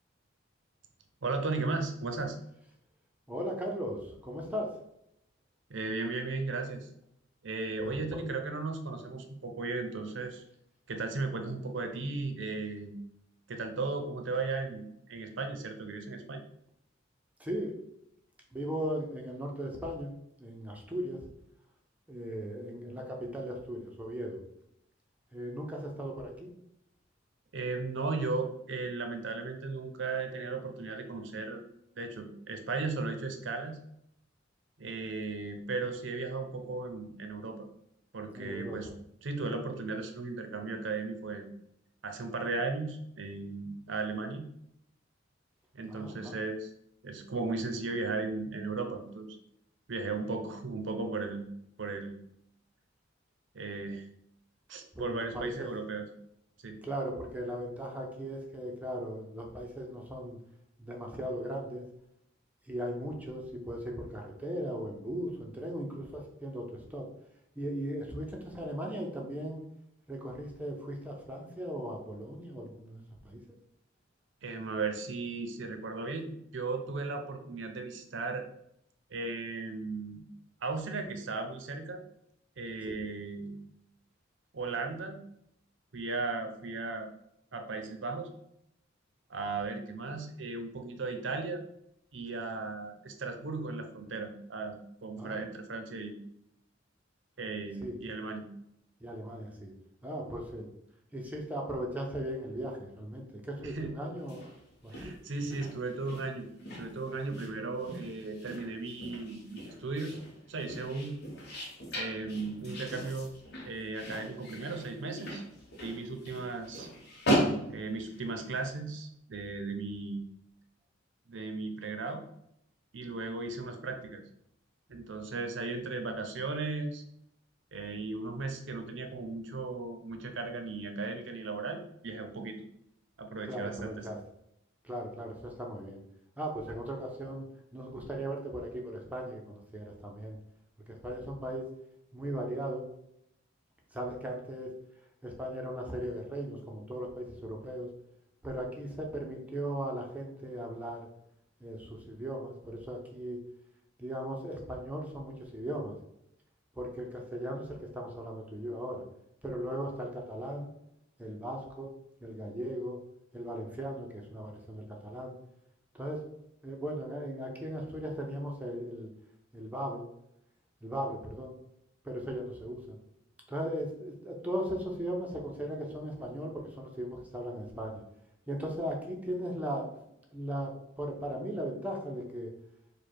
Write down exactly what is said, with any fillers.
Hola Tony, ¿qué más? ¿Cómo estás? Hola Carlos, ¿cómo estás? Eh, bien, bien, bien, gracias. Eh, oye Tony, creo que no nos conocemos un poco bien, entonces, ¿qué tal si me cuentas un poco de ti? Eh, ¿qué tal todo? ¿Cómo te vaya en, en España? ¿Cierto que vives en España? Sí, vivo en, en el norte de España, en Asturias, eh, en, en la capital de Asturias, Oviedo. Eh, ¿nunca has estado por aquí? Eh, no, yo eh, lamentablemente nunca he tenido la oportunidad de conocer, de hecho, España solo he hecho escalas, eh, pero sí he viajado un poco en, en Europa, En porque Europa. pues sí, tuve la oportunidad de hacer un intercambio académico en- hace un par de años en Alemania. Ah, Entonces ah, es, es como muy sencillo viajar en, en Europa. Entonces viajé un poco, un poco por el, por el, eh, por por los varios países países. europeos. Sí, Claro, porque la ventaja aquí es que, claro, los países no son demasiado grandes y hay muchos y puedes ir por carretera o en bus o en tren o incluso haciendo autostop. Y, y estuviste entonces en Alemania y también recorriste, fuiste a Francia o a Polonia o a alguno de esos países. Em, a ver si, si recuerdo bien. Yo tuve la oportunidad de visitar em, Austria, que estaba muy cerca, Sí. eh, Holanda, fui a, fui a, a Países Bajos. A ver, ¿qué más? Eh, un poquito de Italia y a Estrasburgo en la frontera, a- con Fra- Ah, entre Francia y, eh, y sí, Alemania. y Alemania, sí. Ah, pues eh, hiciste, aprovechaste bien el viaje realmente. ¿Qué estuviste un año o así? Sí, sí, estuve todo un año. Estuve todo un año. Primero eh, terminé mi- mis estudios. O sea, hice un, eh, un intercambio eh, académico primero, seis meses. Di mis últimas, eh, mis últimas clases de, de mi, de mi pregrado y luego hice unas prácticas. Entonces ahí entre vacaciones eh, y unos meses que no tenía como mucho, mucha carga ni académica ni laboral, viajé un poquito. Aproveché Claro, bastante, sí. aprovechaste. Claro, claro, eso está muy bien. Ah, pues en otra ocasión nos gustaría verte por aquí, por España, que conocieras también, porque España es un país muy variado. Sabes que antes España era una serie de reinos, como todos los países europeos, pero aquí se permitió a la gente hablar eh, sus idiomas, por eso aquí, digamos, español son muchos idiomas, porque el castellano es el que estamos hablando tú y yo ahora, pero luego está el catalán, el vasco, el gallego, el valenciano, que es una variación del catalán. Entonces, eh, bueno, en- aquí en Asturias teníamos el, el, el bable, el bable, perdón, pero eso ya no se usa. Entonces, es- todos esos idiomas se consideran que son español porque son los idiomas que se hablan en España. Y entonces aquí tienes la, la por- para mí la ventaja de que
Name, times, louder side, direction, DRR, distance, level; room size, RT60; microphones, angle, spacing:
voice 1, 1.2-2.4 5.7-6.9 7.4-10.4 10.9-13.0 13.5-16.4 27.5-31.6 32.0-33.8 34.8-37.7 38.1-38.9 39.2-41.5 42.0-44.5 45.7-46.7 47.0-49.4 49.9-51.5 51.8-52.1 53.5-54.0 54.7-56.1 56.6-56.8 74.4-78.4 79.1-80.2 80.6-82.0 82.6-83.5 84.5-85.2 85.9-87.1 87.5-88.3 89.3-91.6 92.1-96.2 97.4-98.5 103.6-103.9 104.9-110.2 110.5-111.2 111.9-113.3 113.6-115.4 115.8-116.9 117.7-120.2 121.3-122.2 122.9-124.2 124.9-127.0 127.7-132.6 133.2-134.1, right 3 dB, 70° right, 5 dB, 0.7 m, -36 dB
voice 2, 3.3-4.7 7.8-8.2 17.4-17.7 18.5-20.1 20.4-21.3 22.1-24.4 25.3-26.5 38.3-38.8 45.9-46.4 54.9-55.7 56.8-60.4 60.8-61.8 62.7-67.1 67.6-69.6 70.1-73.4 82.8-83.0 95.2-95.4 97.8-98.0 99.0-99.7 100.0-100.7 101.1-104.4 104.8-105.1 133.5-134.2 134.8-136.0 136.4-137.5 137.7-140.4 140.9-141.7 142.1-142.8 143.9-144.7 145.2-147.9 148.4-151.1 151.6-153.4 154.0-155.9 156.8-159.0 159.4-160.7 161.2-161.9 162.2-163.0 163.3-165.3 165.9-166.2 166.6-169.1 169.5-170.1 170.8-171.5 172.0-173.0 173.5-178.0 178.5-179.9 180.3-182.5, equal, 10° right, 0 dB, 0.7 m, -37 dB
sound 1, 104.2-118.7, equal, 60° left, 1.1 m, -38 dB
4.9 x 2.2 x 4.4 m, 0.77 s
head